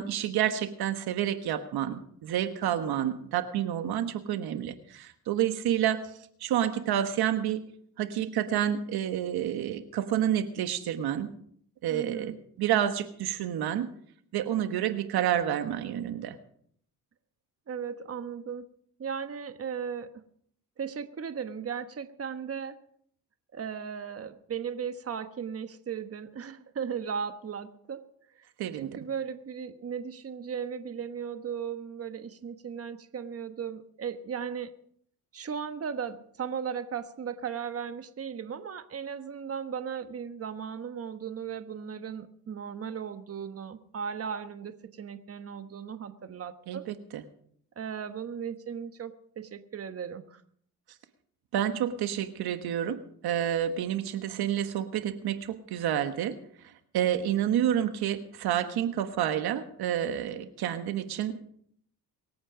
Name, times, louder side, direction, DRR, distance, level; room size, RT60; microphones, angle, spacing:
voice 1, 0.0-6.0 6.4-7.6 8.0-11.3 11.8-13.9 14.3-16.4 28.6-29.0 46.7-47.2 51.5-53.0 53.2-56.4 56.9-61.4, right 10 dB, 75° right, 10 dB, 1.3 m, -29 dB
voice 2, 11.9-12.4 17.7-18.7 19.0-20.2 20.8-22.8 23.5-28.0 28.3-34.7 35.3-46.9 47.8-50.4, right 7 dB, 35° right, 10 dB, 1.3 m, -36 dB
23.5 x 8.7 x 5.0 m, 0.64 s
cardioid pair, 85°, 39 cm